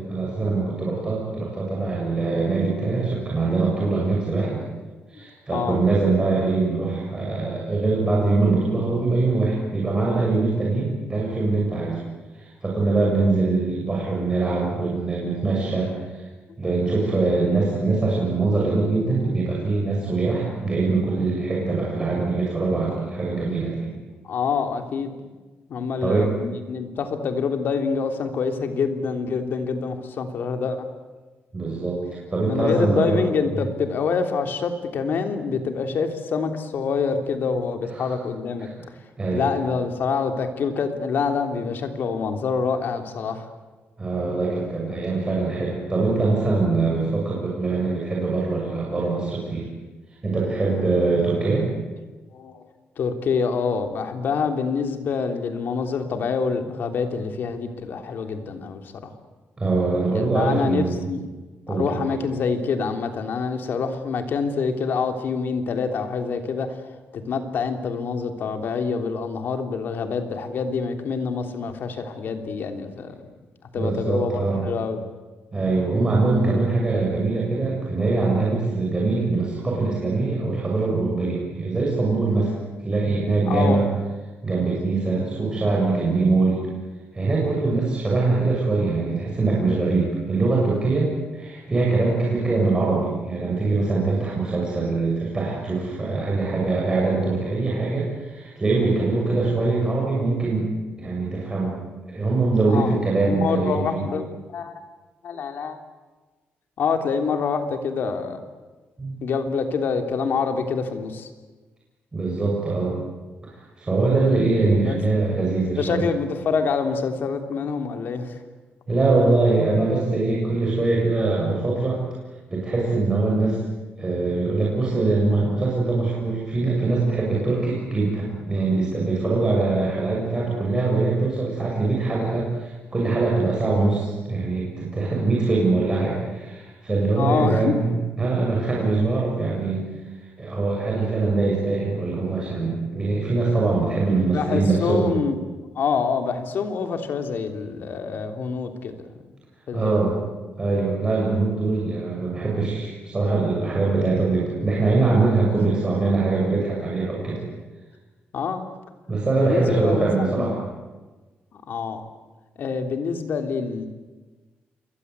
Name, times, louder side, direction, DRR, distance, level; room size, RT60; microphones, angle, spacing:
voice 1, 0.0-4.6 5.1-12.0 12.3-16.2 16.6-23.9 26.0-26.3 31.5-33.2 33.5-33.6 39.2-39.5 44.0-49.7 50.2-51.7 59.6-61.0 61.7-62.1 73.8-74.6 75.5-82.5 82.8-83.9 84.4-86.6 87.1-100.7 101.0-101.7 102.1-104.0 109.0-109.2 112.1-113.0 113.8-116.0 118.9-122.0 122.5-123.6 124.0-139.8 140.4-145.1 149.7-150.2 150.6-157.4 159.1-160.5, right 3 dB, 20° right, -3 dB, 7.1 m, -23 dB
voice 2, 5.1-5.8 24.2-25.3 25.7-30.9 32.4-38.7 39.3-43.5 52.3-52.6 53.0-59.1 60.1-61.2 61.7-66.8 67.1-73.1 73.7-75.0 83.5-83.8 102.7-104.8 105.2-105.8 106.8-108.4 109.2-111.3 114.7-115.0 115.8-118.4 137.1-137.8 144.2-145.4 145.7-149.2 149.7-150.0 155.6-155.7 158.3-158.6 159.4-160.6 161.5-162.0 162.6-163.9, left 5 dB, 60° left, 6 dB, 3.3 m, -26 dB
28.0 x 23.5 x 8.3 m, 1.2 s
cardioid pair, 135°, 4 cm